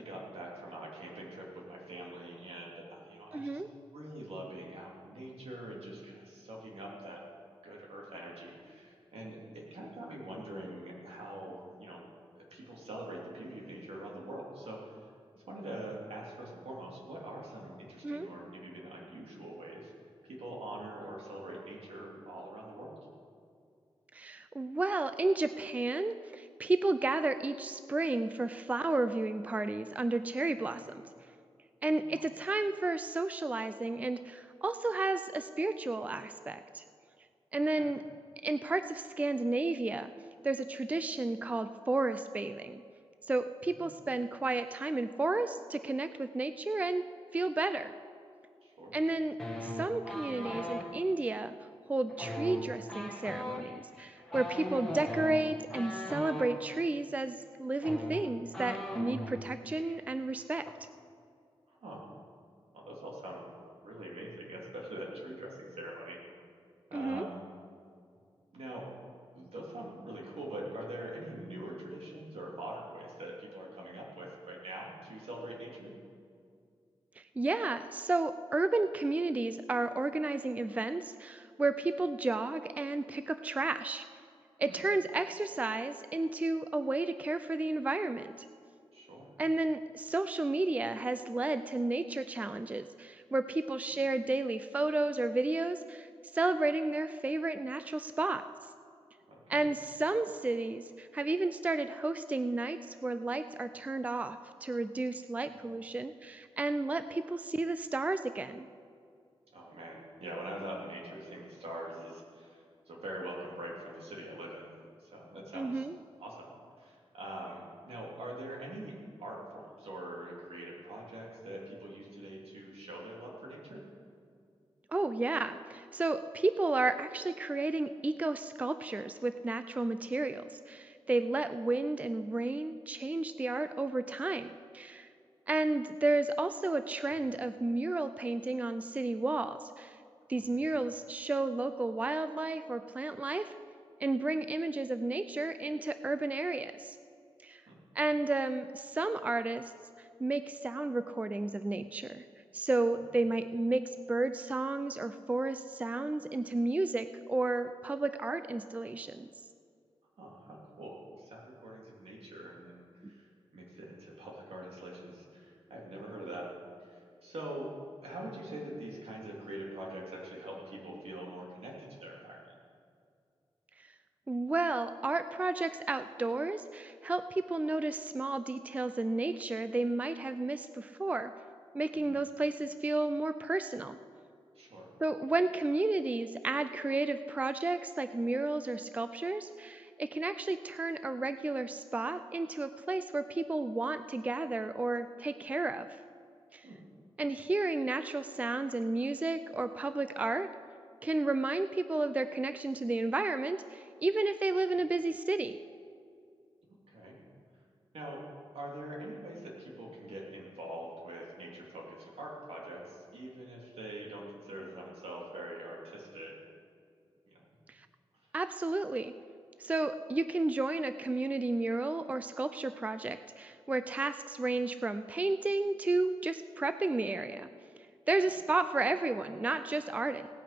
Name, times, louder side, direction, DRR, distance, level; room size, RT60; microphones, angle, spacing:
voice 1, 0.0-3.6 3.9-7.2 7.6-12.0 12.3-15.1 15.3-19.9 20.2-23.0 32.0-32.2 37.7-37.9 43.7-43.9 48.6-49.0 54.7-54.8 61.7-62.0 62.7-63.5 63.8-66.2 66.9-67.4 68.5-68.9 69.3-75.9 84.6-84.7 88.9-89.3 99.3-99.7 102.8-103.0 105.3-105.6 109.5-114.7 115.0-115.9 116.2-116.5 116.8-123.8 140.3-140.7 147.7-147.8 160.2-163.3 163.5-166.5 166.8-167.7 168.0-172.4 182.0-182.1 184.5-184.9 196.6-196.8 206.9-207.2 207.9-208.2 208.5-216.4 217.3-217.4 218.2-218.3 228.2-228.3, right 1 dB, 80° right, -3 dB, 2.9 m, -44 dB
voice 2, 3.3-3.7 18.0-18.3 24.1-30.8 31.8-36.8 37.5-38.0 38.4-40.1 40.4-42.8 43.3-47.0 47.3-47.9 48.9-49.4 49.6-51.5 51.9-60.6 66.9-67.3 77.2-84.0 84.6-88.5 89.4-98.4 99.5-108.7 115.5-116.0 124.9-135.1 135.5-140.0 140.3-143.5 144.0-147.0 147.4-147.6 147.9-149.7 150.0-152.2 152.5-159.3 163.0-163.1 173.8-173.9 174.3-181.3 181.7-184.0 185.0-195.9 196.5-196.7 197.2-200.5 201.0-205.6 217.7-217.8 218.3-219.1 219.6-227.5 228.1-230.3, right 2 dB, 15° right, 11 dB, 0.3 m, -32 dB
sound 1, 49.4-50.9 52.1-56.5 57.4-57.5 57.7-59.4 59.7-60.0 60.2-60.7, left 1 dB, 5° left, 1.7 m, -39 dB
17.5 x 8.6 x 5.1 m, 2.2 s
wide cardioid pair, 175°, 10 cm